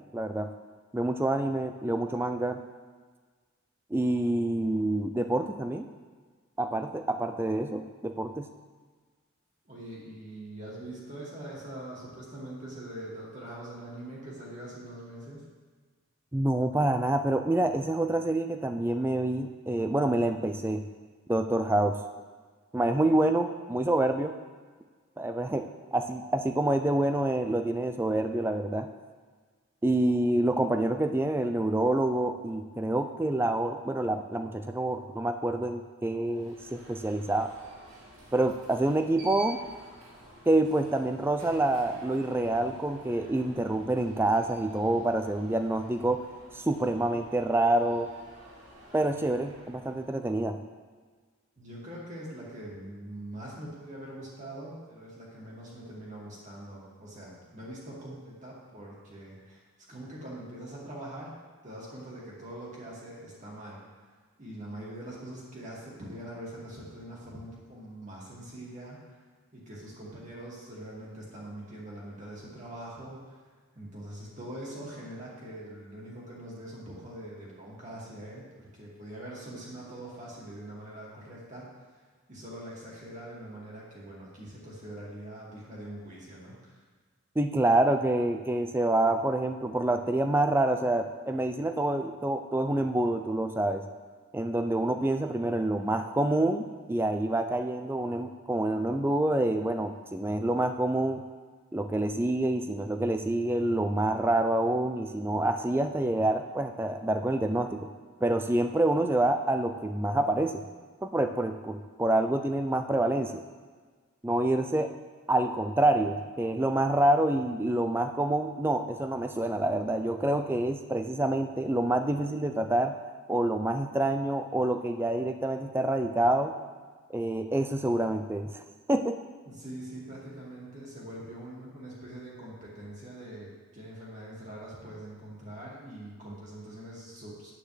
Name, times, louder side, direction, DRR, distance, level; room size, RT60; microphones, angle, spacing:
voice 1, 0.1-0.5 0.9-2.6 3.9-5.9 6.6-8.5 16.3-20.8 21.3-22.0 22.7-24.4 25.2-25.7 25.9-28.9 29.8-37.5 38.3-39.6 40.5-46.2 46.6-48.1 48.9-50.6 87.4-93.8 94.3-101.2 101.7-107.9 108.2-110.6 111.0-113.4 114.2-114.9 115.3-123.0 123.3-126.5 127.1-128.6 128.9-129.2, right 1 dB, 10° right, 7 dB, 0.4 m, -27 dB
voice 2, 9.6-15.4 51.6-59.6 59.9-61.3 61.6-63.8 64.4-69.2 69.5-81.9 82.3-86.8 129.5-133.5 133.7-137.5, right 1 dB, 35° right, -5 dB, 2.2 m, -43 dB
Alarm, 36.2-50.2, equal, 85° right, 2.2 m, -51 dB
9.5 x 8.8 x 3.3 m, 1.5 s
head